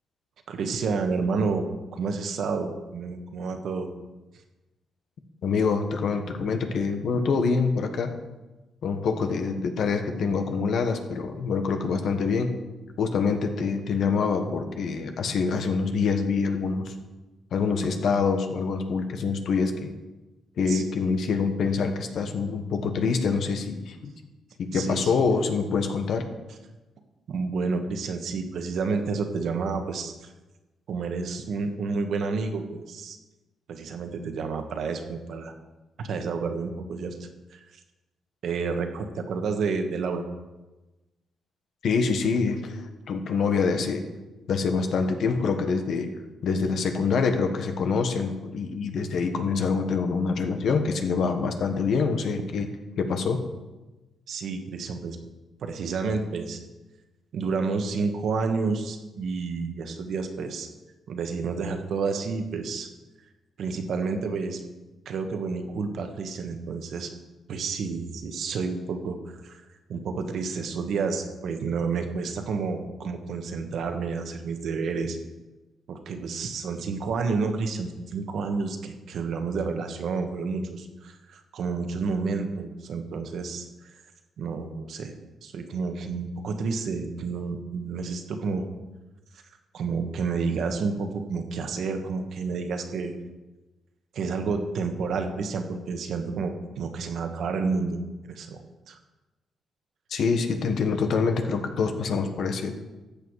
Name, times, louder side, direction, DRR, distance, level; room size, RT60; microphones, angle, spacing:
voice 1, 0.5-1.6 1.9-3.9 20.7-20.8 24.7-25.0 27.3-30.1 30.9-33.2 33.7-35.5 36.0-37.6 38.4-40.2 54.3-55.2 55.6-56.6 57.3-60.7 61.1-62.9 63.6-64.6 65.0-67.1 67.5-69.6 69.9-75.2 75.9-83.9 84.4-85.1 85.4-88.7 89.7-93.1 94.1-98.0 98.3-99.0, right 4 dB, 70° right, 5 dB, 1.5 m, -30 dB
voice 2, 5.4-8.1 8.8-12.5 13.0-16.9 17.5-19.9 20.6-24.1 24.6-26.2 41.8-44.1 44.5-46.1 46.4-52.7 53.0-53.4 100.1-102.8, left 5 dB, 70° left, 6 dB, 1.4 m, -25 dB
14.0 x 8.2 x 4.8 m, 1.1 s
cardioid pair, 100°, 0 cm